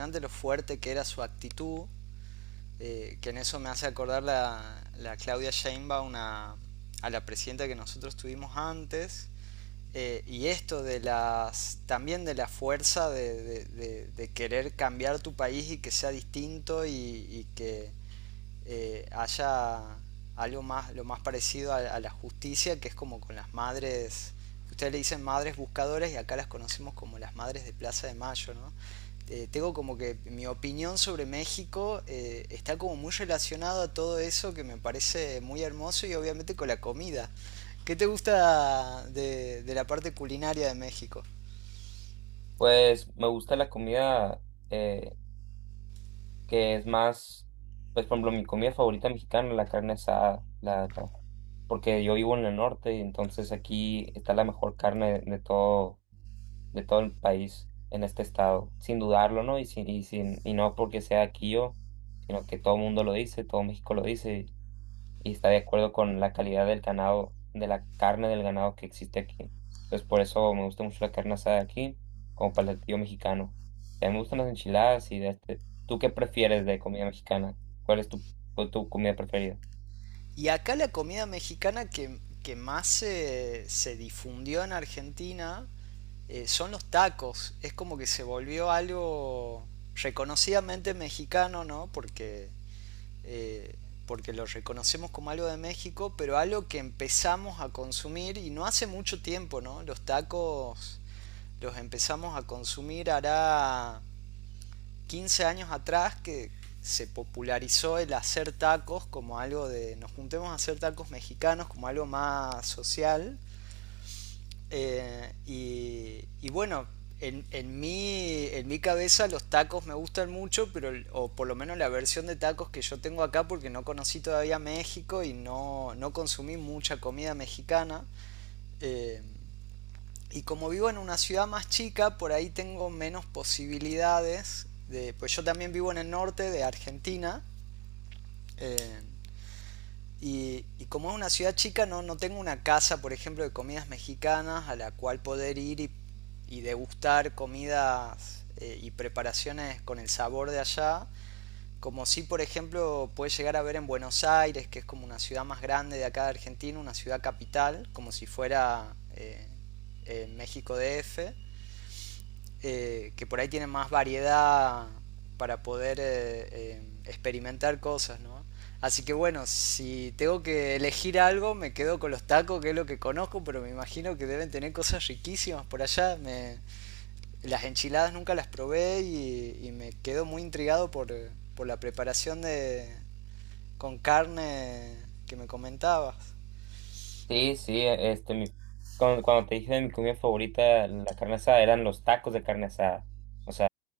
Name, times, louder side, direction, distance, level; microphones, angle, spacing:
voice 1, 0.0-1.9 2.8-6.5 7.0-9.2 9.9-17.9 18.7-19.9 20.4-22.1 22.4-24.3 24.8-29.0 29.3-41.1 80.4-82.2 82.4-85.6 86.3-89.6 90.0-92.5 93.3-93.7 94.1-100.9 101.6-104.0 105.1-106.5 106.8-107.1 107.4-113.4 114.1-114.3 114.7-116.8 117.2-128.0 128.8-129.2 130.3-134.6 134.9-137.4 138.6-139.0 140.2-140.6 140.9-145.9 146.5-151.0 151.8-158.9 159.2-159.4 160.1-161.3 161.9-162.2 162.6-164.9 165.4-166.8 167.1-168.4 168.8-177.0 177.4-181.3 181.6-182.9 183.8-185.0 185.3-186.1 186.9-187.2, right 20 dB, 35° right, 1.0 m, -33 dB
voice 2, 42.6-44.4 44.7-45.1 46.5-47.4 48.0-51.1 51.7-55.9 56.7-57.6 57.9-61.7 62.3-64.5 65.2-67.3 67.5-69.5 69.9-71.9 72.4-73.5 74.0-75.6 75.9-77.5 77.9-78.2 78.6-79.6 187.3-188.5 189.0-193.0 193.5-193.7, right 15 dB, 70° right, 0.5 m, -29 dB
figure-of-eight pair, 90°, 32 cm